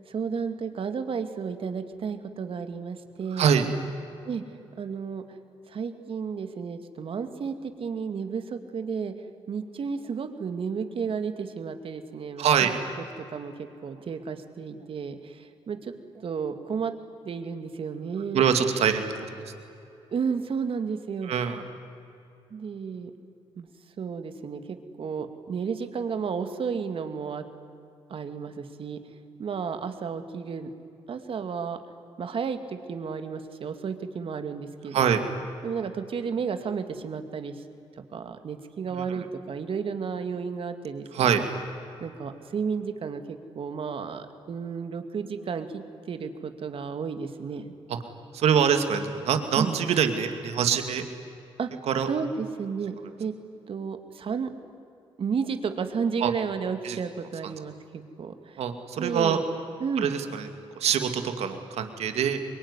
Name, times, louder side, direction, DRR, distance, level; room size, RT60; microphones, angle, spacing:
voice 1, 0.1-3.5 4.2-4.4 4.8-5.2 5.7-9.1 9.5-12.7 13.3-15.4 15.7-16.9 17.2-18.4 20.1-21.3 22.5-23.1 23.6-23.7 24.0-27.4 28.1-29.0 29.4-30.7 31.1-31.8 32.2-35.1 35.6-37.5 38.1-41.4 42.0-45.8 46.1-47.7 49.5-49.8 51.6-51.7 52.1-53.3 53.7-54.5 55.2-58.6 59.0-59.4 59.8-60.1, right 6 dB, 60° right, 8 dB, 2.4 m, -32 dB
voice 2, 3.3-3.7 12.4-12.8 18.3-19.1 21.2-21.6 34.9-35.2 38.9-39.3 41.1-41.4 47.9-48.0 48.3-51.0 51.9-52.1 56.2-56.3 56.8-57.0 57.4-57.5 58.6-59.4 60.0-60.5 60.8-62.4, right 8 dB, 80° right, 7 dB, 2.3 m, -24 dB
24.5 x 22.5 x 9.9 m, 2.6 s
cardioid pair, 80°, 11 cm